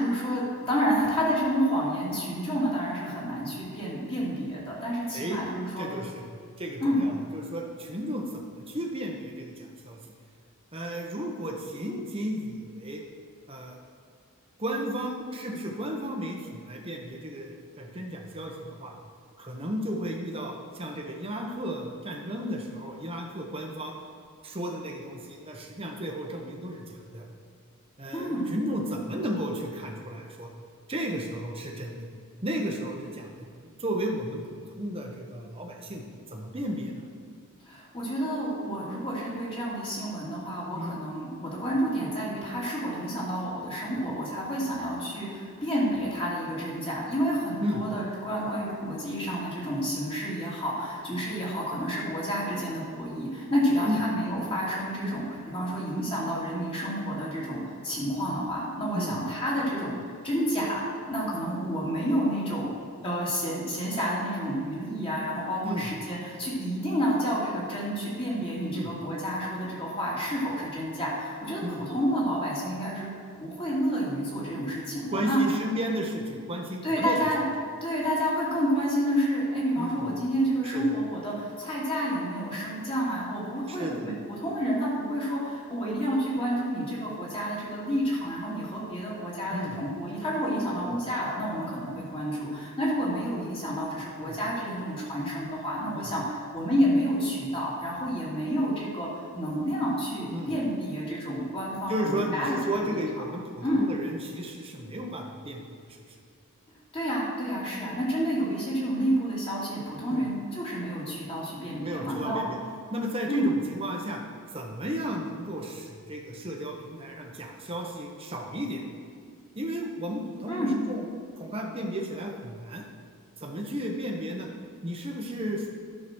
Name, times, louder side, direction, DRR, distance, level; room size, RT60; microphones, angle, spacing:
voice 1, 0.0-6.0 6.8-7.1 28.1-28.5 37.6-73.1 73.4-75.4 76.8-77.5 77.8-103.0 103.6-103.9 106.9-112.4 113.3-113.5 120.5-120.7, equal, 25° left, -6 dB, 2.8 m, -29 dB
voice 2, 5.8-6.2 6.6-10.1 10.7-13.0 13.5-13.8 14.6-18.9 19.4-23.9 24.4-27.3 28.0-30.5 30.9-32.1 32.4-33.5 33.8-34.4 34.8-36.0 36.3-37.0 40.7-41.1 47.6-47.8 53.8-54.0 58.9-59.2 65.6-65.9 68.7-68.9 71.6-71.8 75.1-77.2 79.8-80.1 80.7-80.9 83.7-84.1 89.5-89.8 90.8-91.0 94.2-94.4 95.9-96.1 100.3-100.5 101.9-105.6 110.1-110.3 111.8-112.6 112.9-114.2 114.5-118.8 119.5-121.0 121.4-122.8 123.4-124.5 124.8-125.7, equal, 25° right, 1 dB, 1.2 m, -33 dB
11.5 x 5.2 x 6.3 m, 2.1 s
head